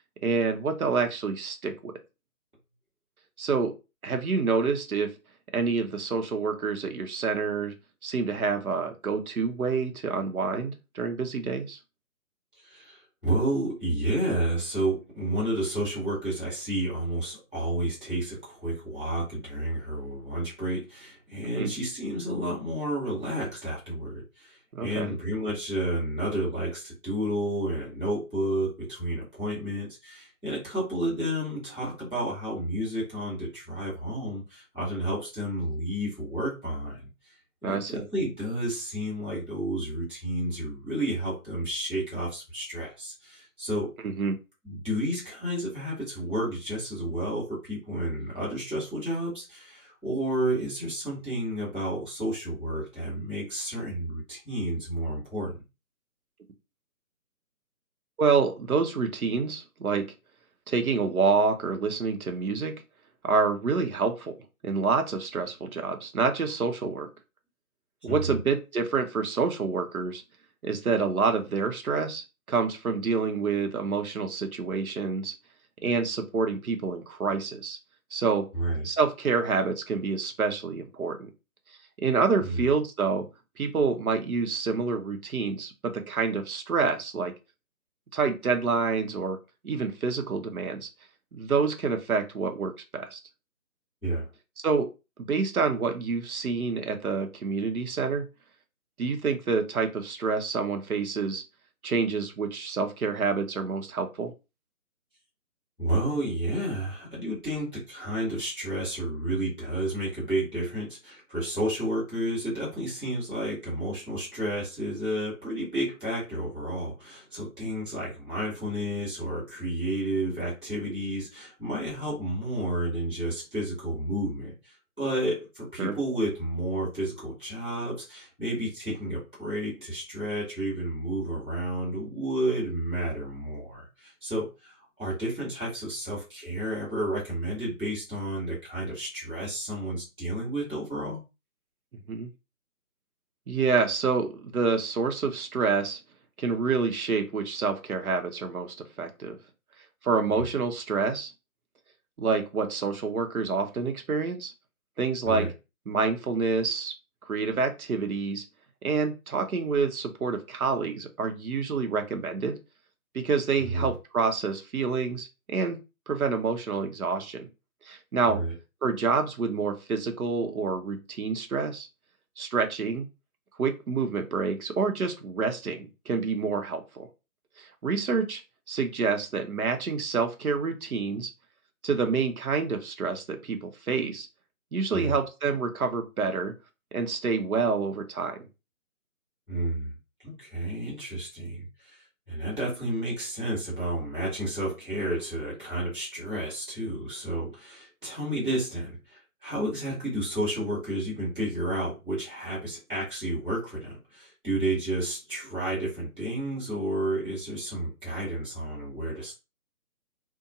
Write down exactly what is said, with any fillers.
and what they'll actually stick with. So, have you noticed if any of the social workers at your center seem to have a go to way to unwind during busy days? Well, yeah. So one of the social workers I see almost always takes a quick walk during her lunch break, and Hmm. she seems a lot more relaxed afterward. Okay. And pretty much uh, another likes to doodle in a notebook between appointments. And a couple of them talk about how music on the drive home often helps them leave work behind. And I it see. definitely does seem like those routines really help them shake off some stress. So, Hmm. do these kinds of habits work just as well for people in other stressful jobs? Or is there something about social work that makes certain routines more important? Well, those routines, like taking a walk or listening to music, are really helpful in lots of stressful jobs, not just social work. What's a Hmm. bit different for social workers is that a lot of their stress comes from dealing with emotional situations and supporting people in crisis. So, Right. self care habits can be especially important. In other Mm. fields, though, people might use similar routines, but the kind of stress, like tight deadlines or even physical demands, those can affect what works best. Yeah. So, based on what you've seen at the community center, do you think the type of stress someone faces changes which self-care habits are most helpful? Well, yeah, I do think the kind of stressor really does make a big difference. For social workers, it definitely seems like emotional stress is a pretty big factor overall. So things like mindfulness or creative activities might help more than just physical movement. But for Sure. people with more physical jobs, maybe taking a break to stretch or even move around would matter more. So, are different types of self-care ever recommended based on the kind of stress someone's dealing with overall? Mhm. Yeah, so the source of stress can really shape which self-care habits are most effective. For Hmm. emotional stress, like what social workers often experience, things Right. like mindfulness, creative activities, and talking with supportive colleagues are usually recommended because they Hmm. help process feelings and prevent emotional exhaustion. Now, Right. for jobs with more physical or routine stress, stretching, quick movement breaks, or just resting can be more helpful. Research suggests that matching self care routines to the main kind of stress that people face usually Yeah. helps them recover better and stay well over time. Mm. Okay, interesting. And that definitely makes sense about matching self-care to the kind of stress too. So tell me this then. How exactly do social workers even figure out which habits actually work for them? Do they just try different things or is there some guidance on where to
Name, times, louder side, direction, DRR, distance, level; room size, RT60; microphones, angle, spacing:
voice 1, 0.2-1.9 3.4-3.7 4.0-5.1 5.5-7.7 8.0-11.8 21.6-21.7 24.7-25.1 37.6-37.9 44.2-44.3 58.2-60.0 60.7-62.7 63.2-64.4 64.6-67.1 68.0-70.2 70.6-75.3 75.8-77.8 78.1-78.5 78.8-81.3 82.0-83.3 83.6-87.3 88.1-89.4 89.6-90.9 91.3-93.2 94.6-94.9 95.3-98.2 99.0-101.4 101.8-104.3 125.8-126.0 142.1-142.3 143.5-146.0 146.4-149.4 150.0-151.3 152.2-154.5 155.0-155.5 155.9-156.9 157.3-158.4 158.8-162.6 163.1-165.8 166.1-167.5 167.8-168.4 168.8-171.9 172.4-173.1 173.6-177.1 177.6-178.4 178.7-181.3 181.8-184.3 184.7-186.5 186.9-188.4, right 5 dB, 80° right, 6 dB, 0.8 m, -27 dB
voice 2, 12.6-37.1 37.6-43.9 44.6-55.6 68.0-68.3 78.5-78.9 82.4-82.6 94.0-94.3 105.8-141.2 150.3-150.5 155.2-155.5 163.6-163.9 168.3-168.5 184.9-185.1 189.5-189.9 190.2-209.3, right 1 dB, 5° right, -23 dB, 1.0 m, -31 dB
2.8 x 2.2 x 2.5 m, 0.27 s
figure-of-eight pair, 165°, 43 cm